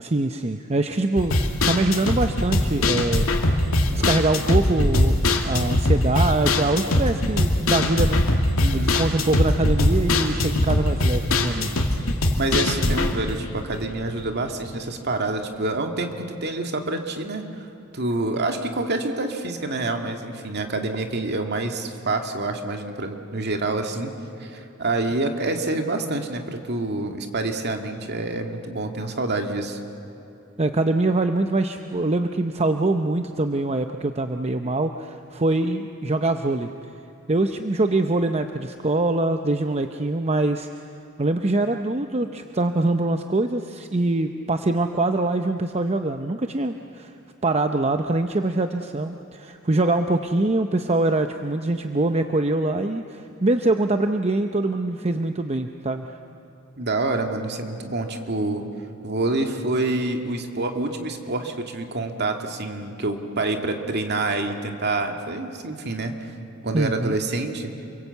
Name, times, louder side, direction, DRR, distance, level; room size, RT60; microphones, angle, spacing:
voice 1, 0.0-3.3 3.9-5.2 5.4-11.9 30.6-36.7 37.3-40.7 41.2-47.1 47.4-56.1 66.7-67.1, right 2 dB, 30° right, 6 dB, 0.8 m, -24 dB
sound 1, 1.2-14.4 14.6-14.7 15.1-15.2, left 1 dB, 85° left, 2.5 m, -22 dB
voice 2, 8.6-8.9 12.4-17.6 17.9-24.1 24.4-29.8 56.8-58.7 59.0-66.2 66.6-67.7, right 2 dB, 55° right, 4 dB, 2.3 m, -27 dB
28.5 x 23.0 x 8.2 m, 2.9 s
head